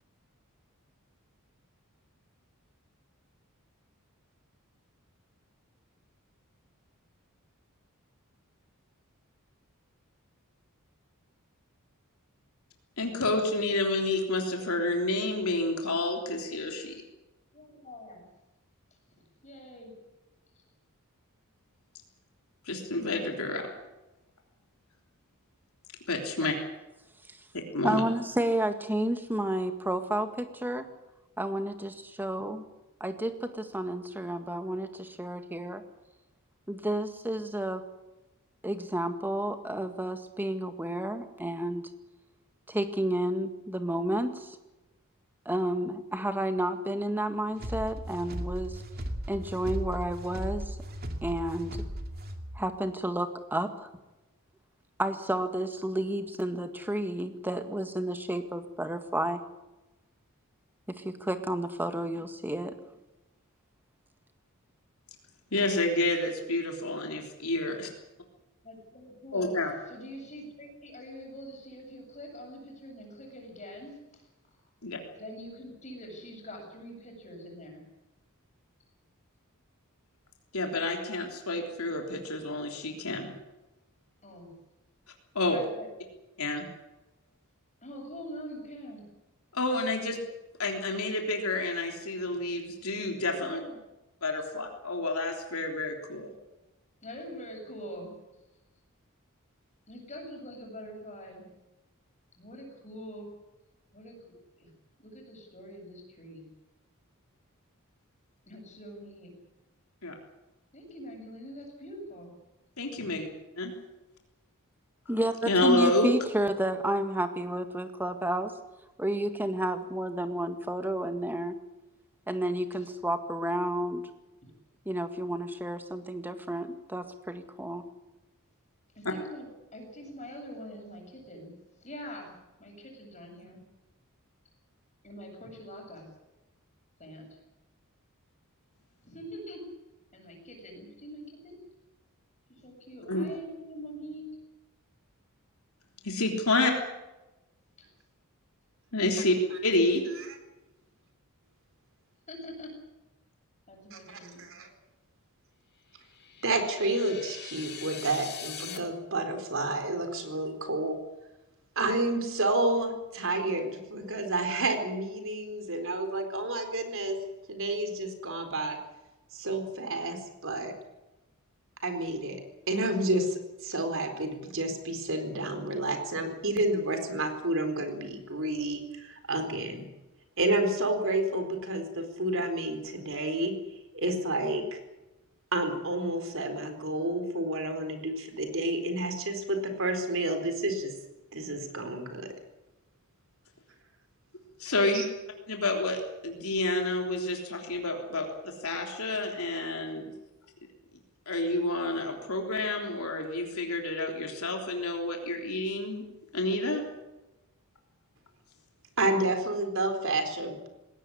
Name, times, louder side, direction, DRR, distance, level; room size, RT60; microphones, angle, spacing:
voice 1, 13.0-16.9 22.7-23.7 26.1-26.5 27.7-28.0 65.5-67.9 69.3-69.7 74.8-75.0 80.5-83.3 85.4-85.6 86.4-86.6 89.5-90.2 90.6-93.6 94.2-96.3 110.0-110.1 112.8-113.3 113.6-113.7 115.5-116.1 143.1-143.3 146.0-146.7 148.9-149.4 149.6-150.1 194.6-195.0 195.5-200.1 201.3-206.0 206.3-206.8, left 2 dB, 75° left, 2 dB, 3.5 m, -29 dB
voice 2, 17.5-18.3 19.4-19.9 68.6-69.6 69.9-74.2 75.1-77.9 84.2-84.5 85.5-85.9 87.8-89.1 93.3-93.8 97.0-98.1 99.9-101.5 102.4-103.3 103.9-104.2 104.6-104.7 105.0-106.5 108.5-109.3 110.7-112.4 124.4-124.5 128.9-129.5 129.7-131.5 131.8-133.6 135.0-136.1 137.0-137.3 139.0-139.7 140.1-141.6 142.5-144.3 147.8-147.9 152.3-152.8 153.7-154.5, equal, 35° left, 2 dB, 7.4 m, -44 dB
voice 3, 27.8-30.9 31.4-32.6 33.0-35.8 36.7-37.8 38.6-41.9 42.7-44.6 45.5-48.8 49.3-50.8 51.2-51.8 52.6-53.9 55.0-59.4 60.9-62.7 115.1-118.5 119.0-121.6 122.3-124.1 124.9-127.8, right 1 dB, 10° right, 8 dB, 1.9 m, -31 dB
sound 1, 47.6-52.6, equal, 45° right, 2.4 m, -36 dB
voice 4, 153.9-154.7 156.4-161.0 161.8-167.2 167.5-168.8 169.3-170.7 171.8-172.4 172.7-179.9 180.4-183.6 183.9-184.8 185.5-190.9 191.3-192.3 194.9-195.1 209.0-210.7, right 2 dB, 65° right, 7 dB, 4.2 m, -30 dB
sound 2, 156.0-158.8, left 8 dB, 50° left, 2.7 m, -42 dB
20.0 x 18.0 x 9.9 m, 1.0 s
head